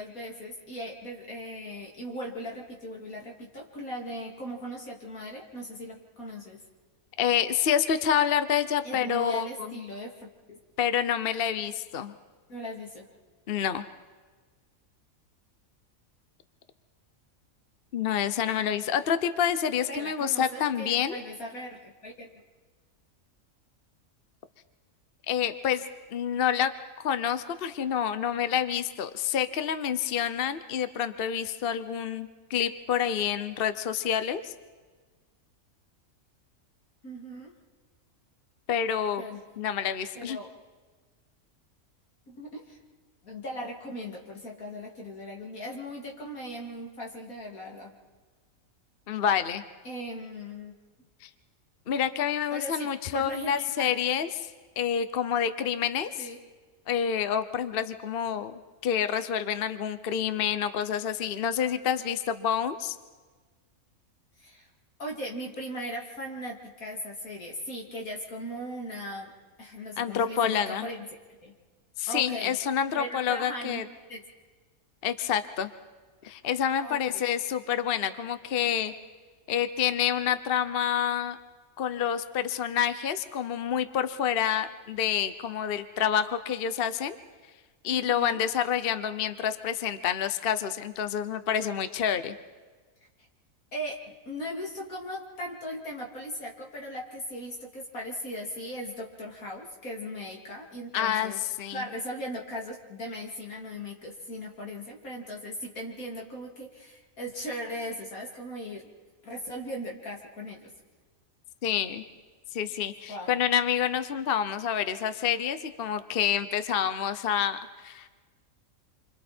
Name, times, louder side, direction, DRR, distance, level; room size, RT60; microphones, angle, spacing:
voice 1, 0.0-6.6 8.8-10.6 12.5-13.1 19.9-22.3 37.0-37.5 39.2-39.4 40.2-40.5 42.3-42.8 43.2-47.9 49.8-50.7 52.5-53.9 56.2-56.4 58.3-58.4 64.4-64.7 65.0-69.3 69.6-71.1 71.4-71.5 72.1-72.6 72.9-73.8 74.1-74.2 76.8-77.2 87.9-88.4 93.7-94.0 94.3-101.4 101.7-108.9 109.2-110.7 113.1-113.3, equal, 85° left, -1 dB, 3.4 m, -38 dB
voice 2, 7.2-9.8 10.8-12.1 13.5-13.8 17.9-21.2 25.3-26.7 27.0-34.5 38.7-39.2 39.6-40.4 49.1-49.6 51.2-51.3 51.9-54.5 54.8-56.3 56.9-63.0 70.0-70.9 72.0-73.8 75.0-75.7 76.2-78.9 79.5-81.4 81.8-87.2 87.8-92.4 100.9-101.8 111.6-112.0 112.5-118.1, left 9 dB, 50° left, 11 dB, 0.9 m, -28 dB
28.5 x 24.5 x 4.4 m, 1.4 s
omnidirectional pair, 1.4 m